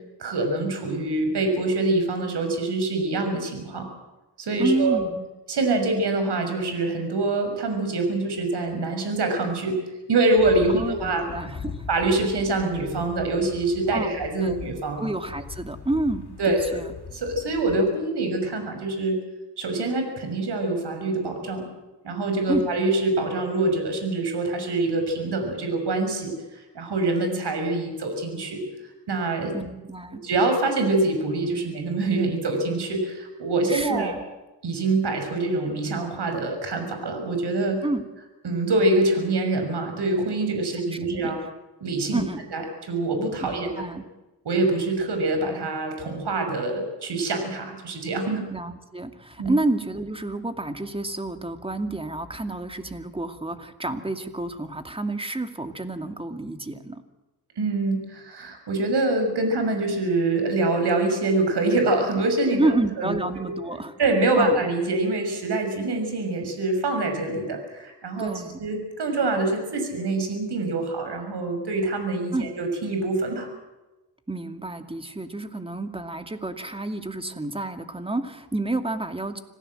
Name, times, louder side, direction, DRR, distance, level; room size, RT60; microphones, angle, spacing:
voice 1, 0.2-3.8 4.4-5.0 5.5-9.8 10.1-11.2 11.9-15.0 16.4-16.6 17.1-19.2 19.6-21.6 22.0-28.6 29.1-29.6 30.2-34.1 34.6-37.8 38.4-41.4 41.8-42.2 42.5-43.8 44.4-48.4 49.4-49.5 57.6-63.1 63.4-63.5 64.0-68.3 68.6-73.5, right 2 dB, 70° right, 5 dB, 6.5 m, -25 dB
voice 2, 4.6-5.3 10.8-11.9 13.9-14.2 14.4-14.7 15.0-16.9 22.5-22.7 29.5-30.2 33.7-34.2 37.8-38.0 41.1-41.5 42.1-42.5 43.4-44.0 48.5-57.0 62.6-64.0 64.4-64.6 68.2-68.6 72.3-72.5 74.3-79.4, right 2 dB, 15° right, 7 dB, 2.3 m, -29 dB
sound 1, 10.4-17.8, left 6 dB, 65° left, 4.4 m, -41 dB
26.0 x 17.0 x 7.8 m, 1.1 s
cardioid pair, 85°, 43 cm